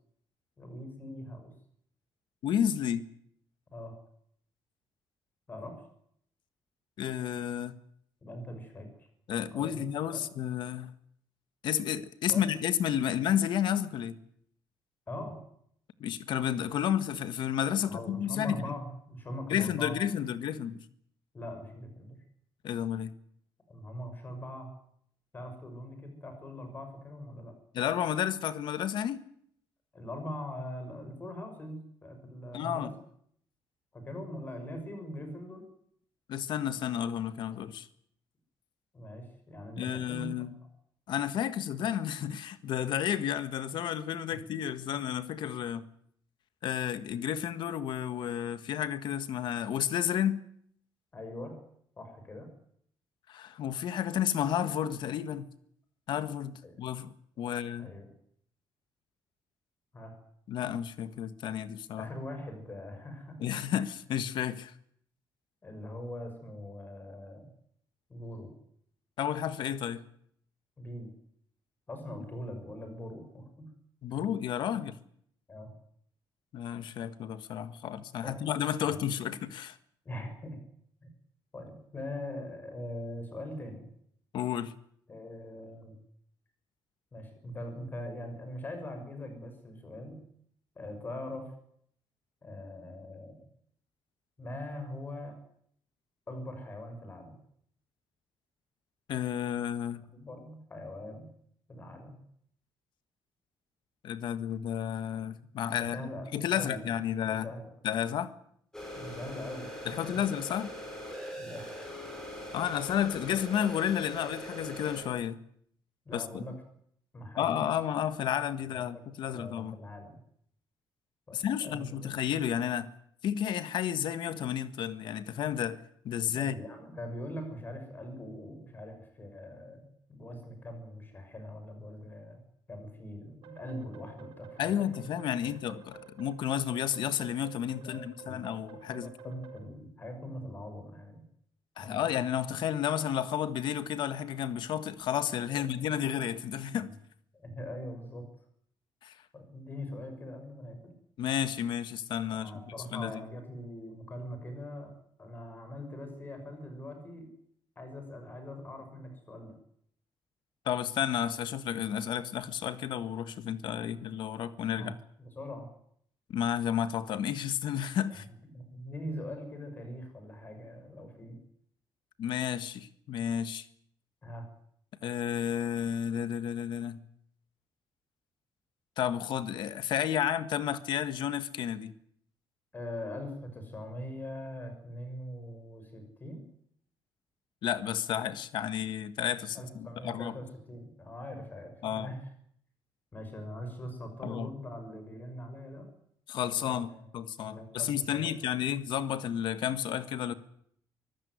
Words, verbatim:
ويزلي هاوس. ويزلي. اه تعرفش؟ آه يبقى انت مش فاكر. آه اقول ويزلي لك هاوس. طيب. آه اسم اسم اه اسم الم- المنزل يعني قصدك ولا ايه؟ اه مش كانوا بيض- كلهم في في المدرسه ما بتوع هو مش هوجورتس هم يعني كانوا. أربعة، مش هم كانوا جريفندور أربعة؟ جريفندور جريفندور. لا مش جريفندور. ايه ده امال ايه؟ هم مش أربعة. تعرف تقولهم لي كده؟ تعرف تقول الأربعة فاكرهم ولا لأ؟ الاربع مدارس بتاعت المدرسه يعني. الأربع الفور هاوسز بتاعت اه المدرسة. فاكرهم ولا اللي هي فيهم جريفندور؟ استنى استنى اقولهم لك انا ما تقولش. ماشي يعني أنت فاكرهم آه صح؟ انا فاكر صدقني. ده ده عيب يعني، ده انا سامع الفيلم ده كتير. استنى انا فاكر. آه آه، جريفندور و- وفي حاجه كده اسمها وسليزرين. أيوه صح كده. وفي حاجه تانية اسمها هارفارد تقريبا. هارفارد و... و... أيوه. ها. لا مش فاكر التانية دي آخر بصراحه. واحد مش فاكر. اللي هو اسمه آه، بورو. اول حرف ايه طيب؟ بي. أصلا قلت لك بقول لك بورو. برو يا راجل. آه. لا مش فاكر ده بصراحه خالص، انا حتى طيب بعد ما انت قلت مش ماشي. فاكر. طيب ف- آه، سؤال تاني. قول. آه، ماشي انت انت يعني انا مش عايز اعجزك بس بسؤال. آه، تعرف آه، ما هو اكبر حيوان في العالم؟ آه... اكبر حيوان في العالم. ده ده ده, ده... مع... ده سهل الحوت الازرق قوي. يعني ده. سهل. ده صح. ده سهل قوي. الحوت الازرق صح. لا. اه انا اصل انا جت في دماغي غوريلا لان انا قريت حاجه زي كده من شويه. لا بس اه بقول لك اه اه محلي. اه في العالم دي ده الحوت الازرق اه في طبعا. العالم. بس طيب انا مش انا مش اسأل. متخيله يعني، انا في كائن حي ازاي مية وتمانين طن يعني، انت فاهم ده ده ازاي؟ يا عم ده بيقول لك مش عارف قلبه مش عارف آه، بوزن كم شاحنة ولا بوزن كم في قلبه لوحده بتاع مش عارف ايوه انت كام. فاهم يعني إيه؟ انت ممكن وزنه بيصل يصل ل مية وتمانين طن لا مثلا او حاجه حاجة زي في كده. قمة ال- حاجة في قمة العظمة يعني. اه يعني انا متخيل ان ده مثلا لو خبط بديله كده ولا حاجه جنب شاطئ خلاص هي المدينه دي غرقت، انت فاهم. أيوه بالظبط. طيب اديني سؤال كده قبل ما نقفل. ماشي ماشي استنى اشوف أنا لك سؤال بصراحة لذيذ. جات لي مكالمة كده. أنا عملت بس إيه قفلت دلوقتي. عايز أسأل عايز أعرف منك السؤال ده. طب استنى بس اشوف لك اسالك اخر سؤال كده وروح شوف انت ايه اللي وراك ونرجع. ها بسرعة. ما ما توترنيش استنى. اديني سؤال كده تاريخ ولا حاجة لو في. ماشي ماشي. ها. أه... ده ده ده ده ده. ده. طب خد. في أي عام تم اغتيال جون اف كينيدي؟ ألف تسعمية اتنين وستين. لا بس عايش يعني تلاتة وستين قربت. ألف تسعمية تلاتة وستين عارف عارف اه ماشي. ماشي أنا معلش بس هضطر قربت. أرد على اللي بيرن عليا ده. خلصان ون... خلصان بس ونكمل مستنيك مرة. يعني ايه ظبط الكام سؤال كده.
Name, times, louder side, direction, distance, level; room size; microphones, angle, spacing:
voice 1, 0.6-1.5 3.7-3.9 5.5-5.8 8.2-8.9 9.5-10.2 12.3-12.4 15.1-15.4 17.8-20.0 21.3-22.2 23.7-24.7 25.3-27.5 29.9-32.9 33.9-35.6 38.9-40.5 51.1-51.6 52.0-52.5 56.6-56.7 57.4-57.5 57.8-58.1 59.9-60.1 62.0-63.4 65.6-67.5 68.1-68.5 70.8-71.1 71.9-73.7 74.1-74.3 75.5-75.7 78.2-78.4 78.8-79.2 80.0-80.6 81.0-81.1 81.5-83.9 85.1-86.0 87.1-90.2 90.7-91.5 92.4-93.4 94.4-95.3 96.3-97.4 100.1-101.3 101.7-102.2 105.9-107.7 108.9-110.2 111.4-111.6 116.0-116.5 117.1-117.6 118.6-119.0 119.3-120.2 121.3-122.1 126.3-132.4 132.7-135.1 137.8-138.4 138.9-141.3 141.8-142.1 145.5-145.7 146.8-146.9 147.3-148.2 149.3-150.9 152.3-157.3 157.8-159.5 164.8-164.9 165.2-165.7 168.5-171.4 174.2-174.5 182.7-186.4 189.5-192.2 193.1-195.9 196.4-197.1 197.4-198.7, left 1 dB, 20° left, 6.1 m, -42 dB
voice 2, 2.4-3.0 7.0-7.7 9.3-10.9 11.6-14.2 16.0-18.8 19.5-20.8 22.6-23.1 27.7-29.2 32.5-32.9 36.3-37.9 39.8-40.5 41.1-45.8 46.6-50.4 53.3-55.5 56.1-57.9 60.5-62.1 63.4-64.7 69.2-70.0 74.0-75.0 76.5-79.8 84.3-84.7 99.1-100.0 104.0-107.5 107.8-108.3 109.8-110.7 112.5-115.4 116.1-116.4 117.4-119.8 121.3-122.9 123.2-126.5 134.6-139.1 141.8-146.9 149.0-149.1 151.2-152.5 152.9-153.2 160.6-164.9 166.3-168.2 172.2-173.6 175.0-177.0 179.0-181.9 187.6-190.3 191.8-192.1 194.2-194.5 196.3-200.3, left 10 dB, 65° left, 1.6 m, -32 dB
sound 1, 108.7-115.0, equal, 5° left, 7.4 m, -42 dB
sound 2, 133.4-139.7, right 7 dB, 85° right, 4.6 m, -51 dB
24.5 x 15.0 x 9.6 m
cardioid pair, 175°, 9 cm